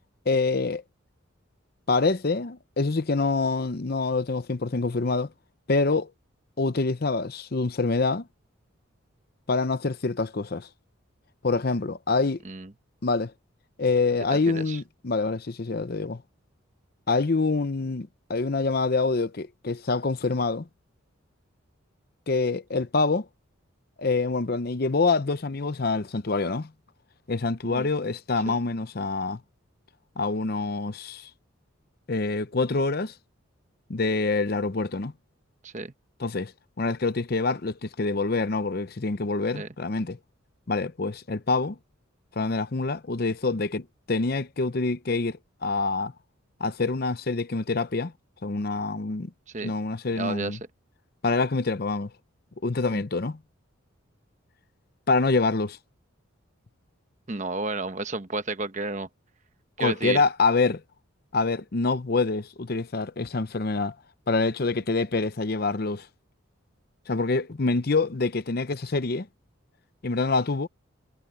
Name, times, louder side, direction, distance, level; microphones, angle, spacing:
voice 1, 0.3-0.8 1.9-5.3 5.7-6.1 6.6-8.3 9.5-10.7 11.4-12.4 13.0-13.3 13.8-16.2 17.1-20.7 22.3-23.2 24.0-26.7 27.3-29.4 30.2-31.3 32.1-33.1 33.9-35.1 36.2-36.5 36.8-40.2 40.7-41.8 42.4-46.1 46.6-48.1 48.4-49.3 49.6-50.6 51.2-52.1 52.6-53.4 55.1-55.8 59.8-60.8 61.3-63.9 64.3-66.1 67.1-69.3 70.0-70.7, left 3 dB, 45° left, 0.7 m, -26 dB
voice 2, 14.3-14.8 27.6-27.9 28.5-28.6 35.6-35.9 39.5-39.7 49.5-49.7 50.2-50.6 52.9-53.0 57.3-59.1 59.8-60.2, right 3 dB, 35° right, 1.1 m, -32 dB
head